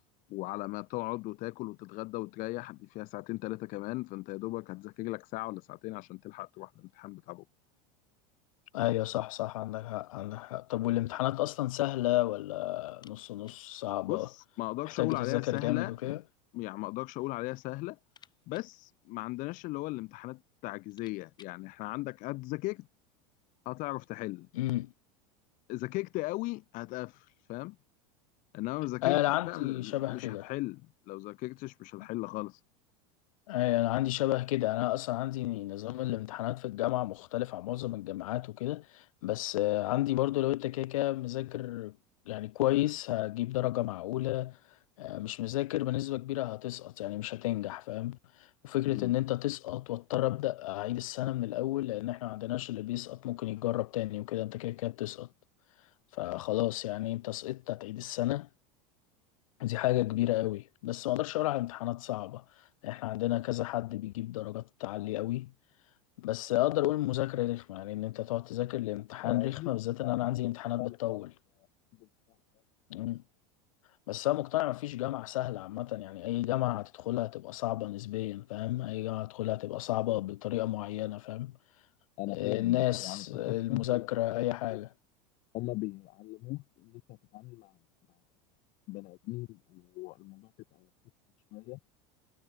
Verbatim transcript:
وعلى ما تقعد وتاكل وتتغدى وتريح دي فيها ساعتين ثلاثه كمان، فانت يا دوبك هتذاكر لك ساعه ولا ساعتين عشان تلحق تروح الامتحان بتاع بكره. ايوه صح صح، عندك حق عندك حق. طب والامتحانات اصلا سهله ولا نص نص صعبه؟ بص ما اقدرش محتاج اقول عليها تذاكر جامد سهله، وكده؟ يعني ما اقدرش اقول عليها سهله، بس ما عندناش اللي هو الامتحانات التعجيزيه. يعني احنا عندك هتذاكر هتعرف تحل، امم ذاكرت قوي هتقفل، فاهم؟ انما ما انا ذاكرتش عندي شبه مش كده. هتحل، لو ذاكرتش مش هتحل خالص. اي انا عندي شبه كده، انا اصلا عندي نظام الامتحانات في الجامعه مختلف عن معظم الجامعات وكده. بس آه، عندي برضو لو انت كده كده مذاكر يعني كويس هتجيب درجه معقوله. آه، مش مذاكر بنسبه كبيره هتسقط، يعني مش هتنجح، فاهم؟ وفكره ان مم. انت تسقط واضطر ابدا اعيد السنه من الاول، لان احنا ما عندناش اللي بيسقط ممكن يجرب تاني وكده، انت كده كده بتسقط. فخلاص يعني انت سقطت هتعيد السنه، دي حاجة كبيرة قوي. بس ما اقدرش اقول على امتحانات صعبة، احنا عندنا كذا حد بيجيب درجات عالية قوي. بس اقدر اقول المذاكرة رخمة، يعني ان انت تقعد تذاكر الامتحان رخمة، بالذات ان انا عندي امتحانات بتطول. مم. بس انا مقتنع مفيش جامعة سهلة عامة، يعني اي جامعة هتدخلها هتبقى صعبة نسبيا، فاهم؟ اي جامعة هتدخلها هتبقى صعبة بطريقة معينة، فاهم؟ انا آه، فاهم، يعني الناس، بص آه، المذاكرة، اي حاجة. هما بيعلموك ان انت تتعامل مع مع بني ادمين، والموضوع بيبقى مختلف شويه.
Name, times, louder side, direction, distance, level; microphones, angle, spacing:
voice 1, 0.3-7.4 14.1-16.1 16.5-18.0 18.5-22.9 23.6-24.5 25.7-27.8 28.5-29.2 29.4-32.6 48.9-49.1 56.2-56.4 69.2-70.5 70.8-71.2 72.0-72.1 82.2-84.1 84.3-84.8 85.5-87.7 88.9-90.9 91.5-91.8, left 21 dB, 50° left, 0.8 m, -38 dB
voice 2, 8.7-14.3 15.0-16.2 24.5-24.9 29.0-30.5 33.5-41.9 42.3-44.6 45.0-48.2 48.6-55.3 56.1-58.5 59.6-62.4 62.8-65.5 66.2-71.3 72.9-73.2 74.1-81.5 82.3-84.9, left 16 dB, 85° left, 1.2 m, -32 dB
sound 1, 12.9-13.7 13.9-14.0 14.4-14.5 15.0-15.8 16.8-17.4 17.7-19.7 20.4-20.5 20.7-21.7, left 7 dB, 25° left, 4.9 m, -63 dB
supercardioid pair, 115°, 17 cm